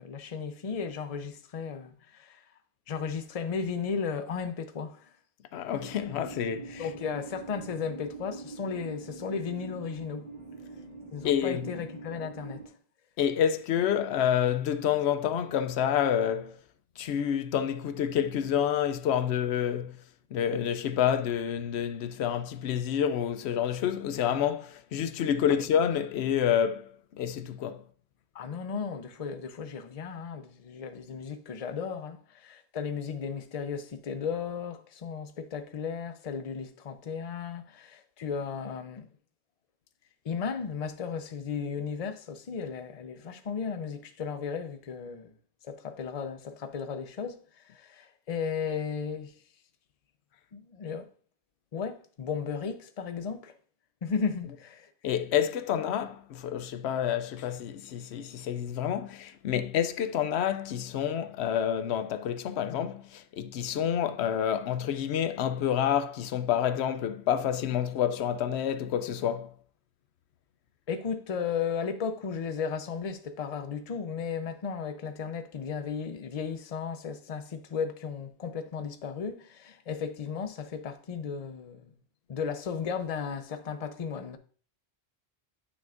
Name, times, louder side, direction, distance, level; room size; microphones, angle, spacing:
voice 1, 0.0-2.4 2.9-5.1 6.8-10.3 11.1-12.7 25.5-25.7 28.3-39.1 40.2-45.3 45.6-49.3 50.5-51.1 51.7-53.5 54.0-54.9 70.9-81.9 82.3-84.4, left 6 dB, 40° left, 0.7 m, -35 dB
voice 2, 5.5-6.9 11.2-11.6 13.2-16.6 17.0-20.0 20.3-26.9 27.2-27.8 55.0-69.5, left 9 dB, 80° left, 0.8 m, -28 dB
sound 1, 5.8-12.7, right 3 dB, 60° right, 2.5 m, -44 dB
9.7 x 5.9 x 2.5 m
omnidirectional pair, 1.1 m